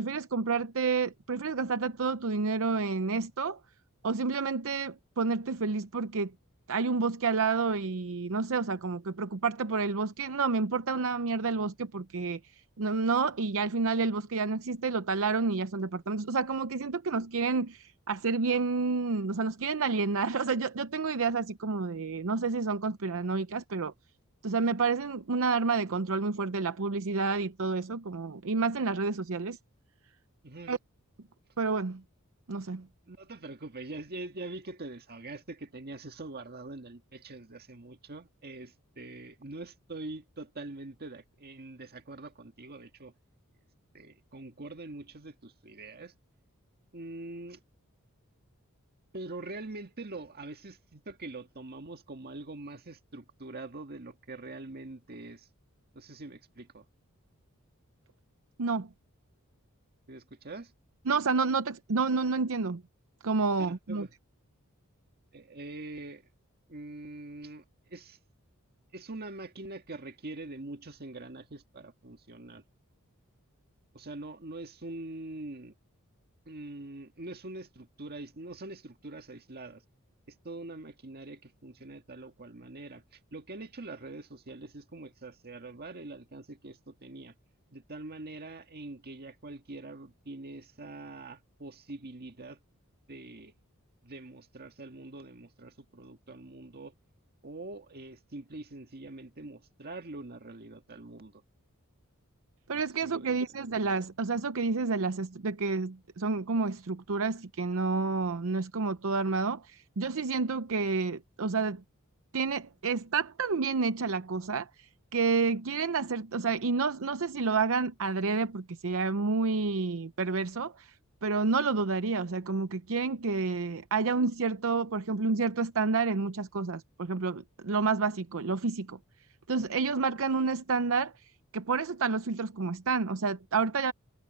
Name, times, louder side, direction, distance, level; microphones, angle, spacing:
voice 1, 0.0-3.6 4.0-6.3 6.7-12.4 12.8-23.9 24.4-29.6 30.7-30.8 31.6-32.0 32.5-32.8 58.6-58.9 61.1-62.8 63.2-64.1 102.7-111.8 112.3-120.9 121.2-129.0 129.5-131.1 131.5-133.9, right 4 dB, 70° right, 0.7 m, -29 dB
voice 2, 30.4-30.7 33.1-43.1 43.9-46.1 46.9-47.6 49.1-55.5 55.9-56.8 60.1-60.7 63.6-64.1 65.3-66.3 66.7-68.2 68.9-72.6 73.9-75.7 76.5-79.8 80.3-87.3 87.7-92.6 93.1-93.5 94.0-96.9 97.4-101.4 102.7-103.6 129.6-129.8, right 2 dB, 45° right, 1.8 m, -44 dB
head